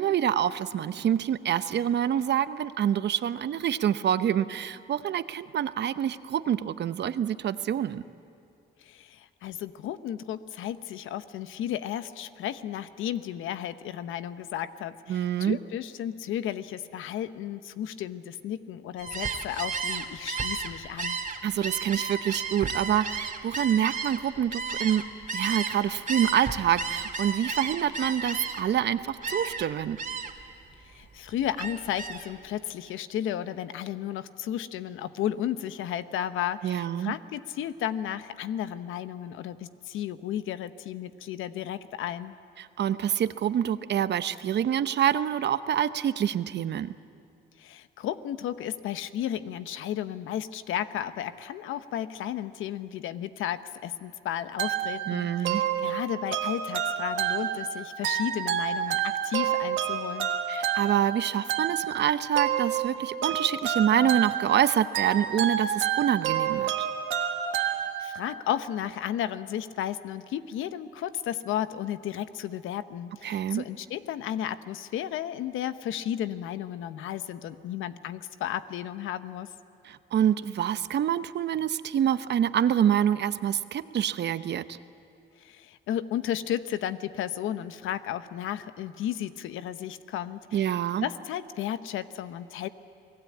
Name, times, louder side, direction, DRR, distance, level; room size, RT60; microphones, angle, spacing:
voice 1, 0.0-8.0 15.1-15.6 21.4-25.0 25.3-30.0 36.6-37.1 42.6-46.9 55.1-55.6 60.5-66.9 73.2-73.6 79.8-84.8 90.5-91.1, right 10 dB, 60° right, 13 dB, 0.8 m, -26 dB
voice 2, 8.8-21.2 30.8-42.3 47.6-60.3 67.6-79.5 85.4-90.8 91.0-92.7, left 11 dB, 85° left, 12 dB, 0.9 m, -33 dB
Gull seagull, 19.0-25.8 26.1-28.8 29.2-29.7 30.0-30.5 30.8-32.3, right 4 dB, 40° right, 2.1 m, -33 dB
sound 1, 54.6-68.4, right 9 dB, 85° right, 1.5 m, -29 dB
29.0 x 18.5 x 8.6 m, 2.4 s
cardioid pair, 90°, 20 cm